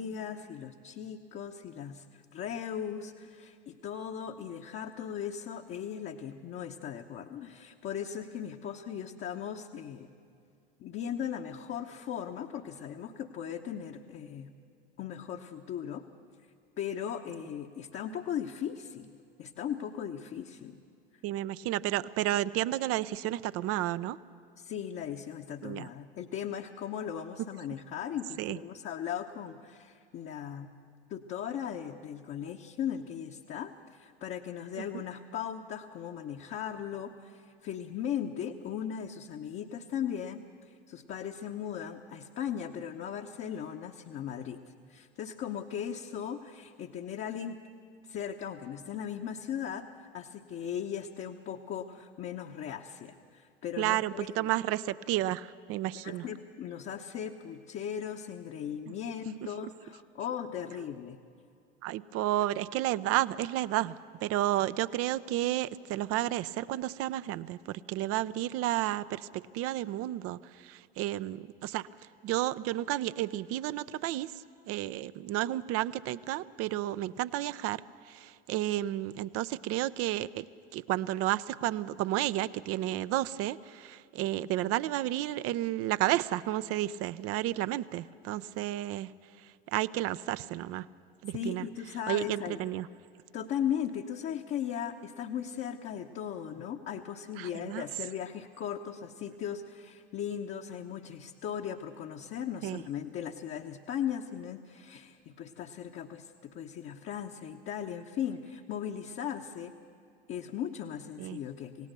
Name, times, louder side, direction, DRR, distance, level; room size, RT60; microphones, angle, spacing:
voice 1, 0.0-10.1 10.8-14.5 15.0-16.0 16.8-19.1 19.4-20.8 24.6-30.7 31.1-44.6 44.9-47.6 48.1-49.8 50.1-54.5 56.0-61.2 91.3-92.6 93.3-109.7 110.3-111.9, left 9 dB, 45° left, 2 dB, 1.1 m, -38 dB
voice 2, 21.2-24.2 25.6-25.9 28.4-28.6 34.8-34.9 53.8-56.2 61.8-63.9 64.2-71.8 72.2-74.3 74.7-77.8 78.1-80.5 80.7-89.1 89.7-90.9 91.2-91.7 92.1-92.9 97.4-97.8 102.6-102.8 111.2-111.4, right 14 dB, 50° right, 15 dB, 0.6 m, -31 dB
27.0 x 17.5 x 6.8 m, 2.4 s
hypercardioid pair, 75°, 30 cm